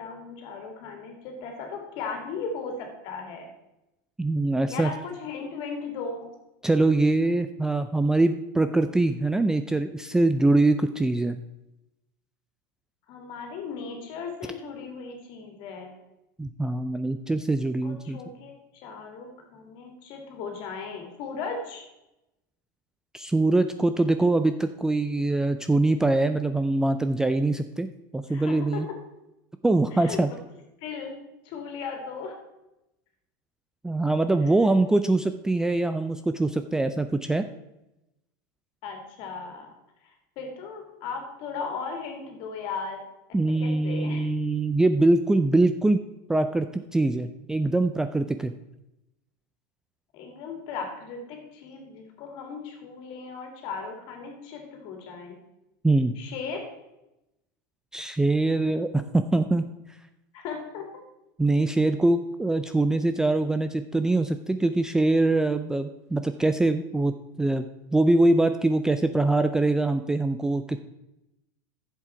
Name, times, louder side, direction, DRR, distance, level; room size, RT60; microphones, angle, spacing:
voice 1, 0.0-3.5 4.7-6.3 13.1-15.9 17.8-21.9 28.3-29.0 29.9-30.3 30.8-31.1 31.4-32.4 38.8-39.7 40.0-43.0 43.5-44.3 50.1-55.4 56.2-56.6 60.3-60.9, left 5 dB, 50° left, 3 dB, 2.6 m, -37 dB
voice 2, 4.2-4.9 6.6-11.4 16.4-18.2 23.1-28.9 29.6-30.3 33.8-37.4 43.3-46.0 46.3-48.5 55.8-56.1 57.9-59.7 61.4-67.7 67.9-70.8, right 2 dB, 5° right, 9 dB, 0.4 m, -23 dB
10.5 x 7.5 x 4.4 m, 0.92 s
supercardioid pair, 140°, 10 cm